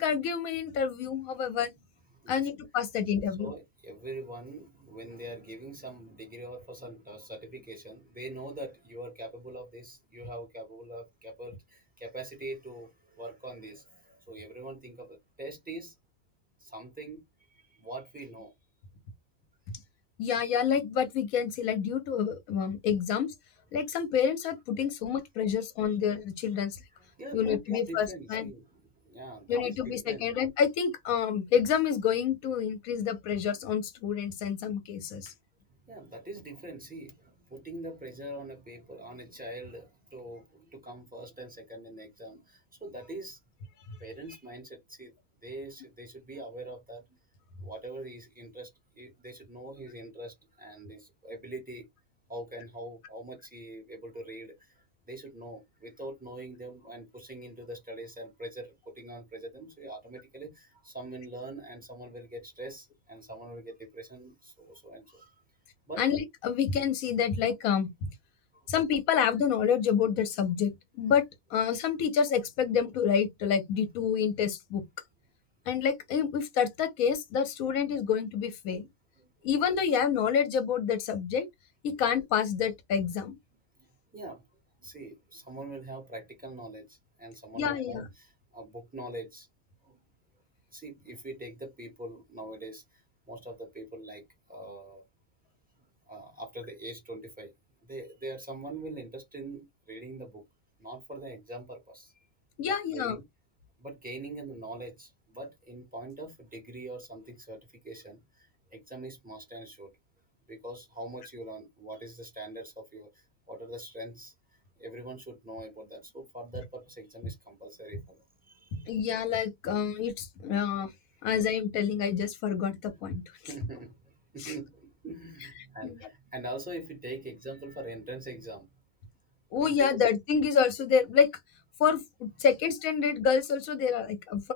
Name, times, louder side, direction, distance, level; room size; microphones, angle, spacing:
voice 1, 0.0-1.7 2.3-3.5 19.7-19.8 20.2-23.3 23.7-26.8 27.3-28.5 29.5-35.3 66.0-68.1 68.7-70.7 71.0-71.3 71.5-74.8 75.7-78.9 79.4-81.5 81.8-83.3 87.6-88.1 102.6-103.2 118.7-120.9 121.2-123.2 124.4-124.5 125.8-126.0 129.5-131.3 131.8-134.5, left 7 dB, 80° left, 1.1 m, -28 dB
voice 2, 3.4-15.9 16.6-17.2 17.5-18.5 25.8-26.0 26.9-28.8 29.0-30.3 35.2-35.3 35.8-43.4 44.0-45.1 45.4-47.0 47.6-51.9 52.3-65.3 65.9-66.0 68.5-68.7 79.2-79.5 83.8-84.5 84.8-89.5 89.8-90.0 90.7-95.0 96.1-97.5 97.9-100.4 100.8-102.3 102.7-103.2 103.8-109.9 110.5-118.9 123.5-128.7 129.6-130.0, right 1 dB, 5° right, 0.9 m, -43 dB
2.5 x 2.1 x 3.3 m
omnidirectional pair, 1.5 m